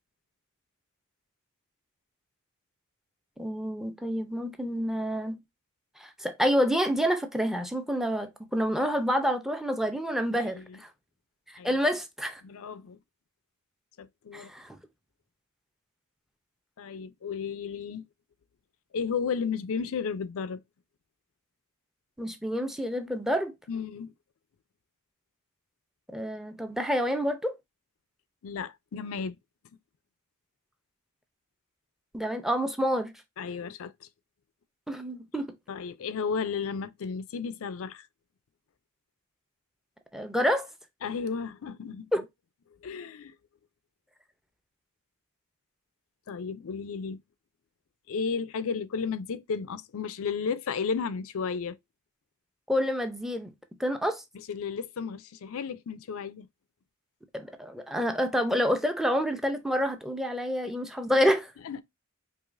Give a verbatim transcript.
إيه طيب ممكن آه، س- ايوه دي دي انا فاكراها عشان كنا كنا بنقولها لبعض على طول واحنا صغيرين وننبهر. أيوة. المست. برافو، شطورة. طيب قوليلي، ايه هو اللي مش بيمشي غير بالضرب؟ مش بيمشي غير بالضرب. مم. آه، طب ده حيوان برضو؟ لا، جماد. جماد، اه مسمار. ايوه شاطر. طيب ايه هو اللي لما بتلمسيه بيصرخ؟ جرس. ايوه. طيب قوليلي، ايه الحاجة اللي كل ما تزيد تنقص، ومش اللي لسه قايلينها من شوية؟ كل ما تزيد تنقص. مش اللي لسه مغششاها لك من شوية. آه، طب لو قلت لك العمر لتالت مرة هتقولي عليا ايه؟ مش حافظة غيرها.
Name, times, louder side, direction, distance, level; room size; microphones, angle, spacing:
voice 1, 3.4-5.4 6.0-10.9 11.6-12.4 14.3-14.8 22.2-23.5 26.1-27.5 32.1-33.1 34.9-35.5 40.1-40.7 42.1-42.2 52.7-53.5 53.8-54.2 57.3-61.5, equal, ahead, 0.5 m, -28 dB
voice 2, 10.4-10.8 11.6-11.8 12.4-13.0 14.0-14.5 16.8-18.0 18.9-20.6 23.7-24.1 28.4-29.4 33.4-34.1 35.7-38.1 41.0-42.1 42.8-43.3 46.3-47.2 48.1-51.8 54.3-56.5 61.6-61.8, left 5 dB, 65° left, 0.4 m, -33 dB
4.8 x 2.9 x 2.5 m
head